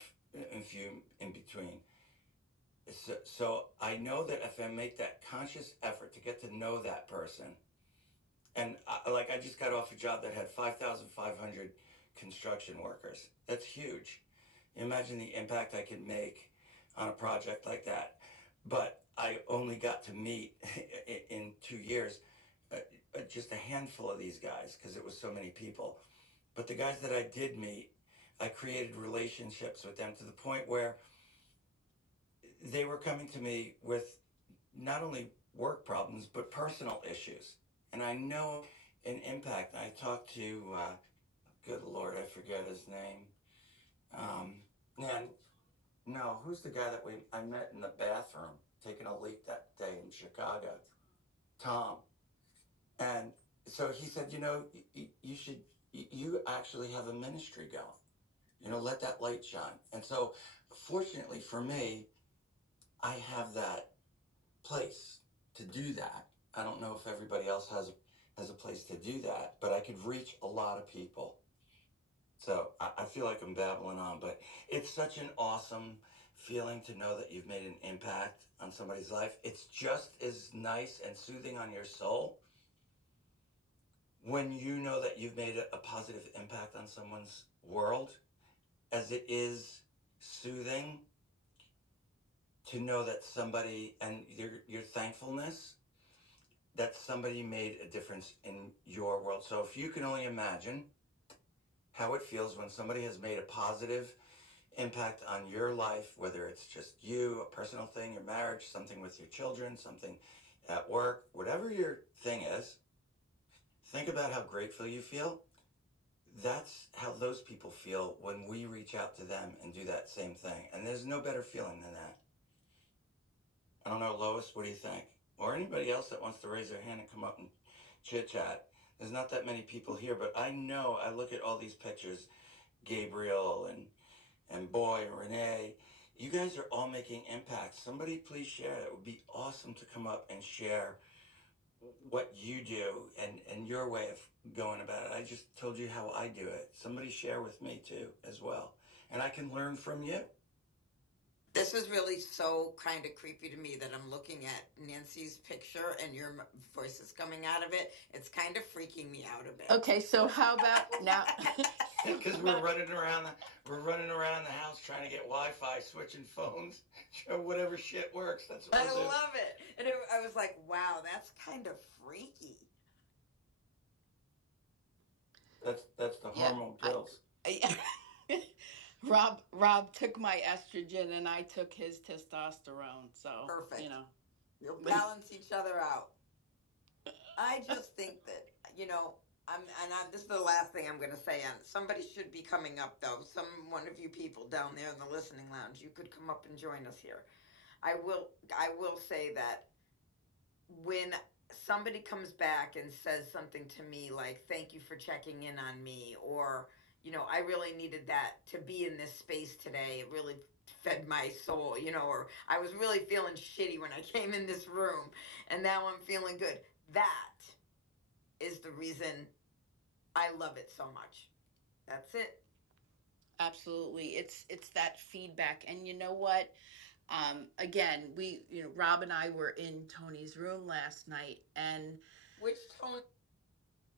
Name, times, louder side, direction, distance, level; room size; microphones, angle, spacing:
voice 1, 0.0-1.8 2.9-7.6 8.5-14.2 14.5-22.8 23.1-26.2 26.6-27.8 28.1-31.3 32.4-34.1 34.7-37.5 37.9-41.0 41.6-43.3 44.1-44.6 45.0-45.3 46.1-50.8 51.6-52.0 53.0-53.3 53.7-55.6 55.9-57.9 58.6-62.0 63.0-63.8 64.6-65.2 65.5-66.2 66.5-67.9 68.4-71.3 72.4-78.3 78.6-82.3 84.2-88.2 88.9-89.8 90.2-91.0 92.6-95.7 96.7-100.9 101.9-112.7 113.8-115.3 116.3-122.1 123.8-125.0 125.4-141.4 141.8-150.3 160.2-160.3 160.9-161.1 162.0-169.1 175.6-177.2, equal, 30° left, 0.9 m, -41 dB
voice 2, 151.5-159.7 161.2-161.3 168.7-172.5 183.5-183.8 184.6-186.0 187.4-189.1 189.5-197.2 197.5-199.6 200.7-201.2 201.5-206.6 207.0-210.4 210.7-216.6 216.9-217.5 218.4-219.3 220.1-221.3 221.9-222.3 232.4-233.0, left 4 dB, 55° left, 0.5 m, -38 dB
voice 3, 159.7-161.5 162.1-162.6 176.4-176.5 176.8-176.9 177.4-183.5 183.8-184.0 184.8-185.0 187.2-187.4 223.4-232.0, right 7 dB, 60° right, 0.3 m, -35 dB
2.5 x 2.1 x 2.4 m
head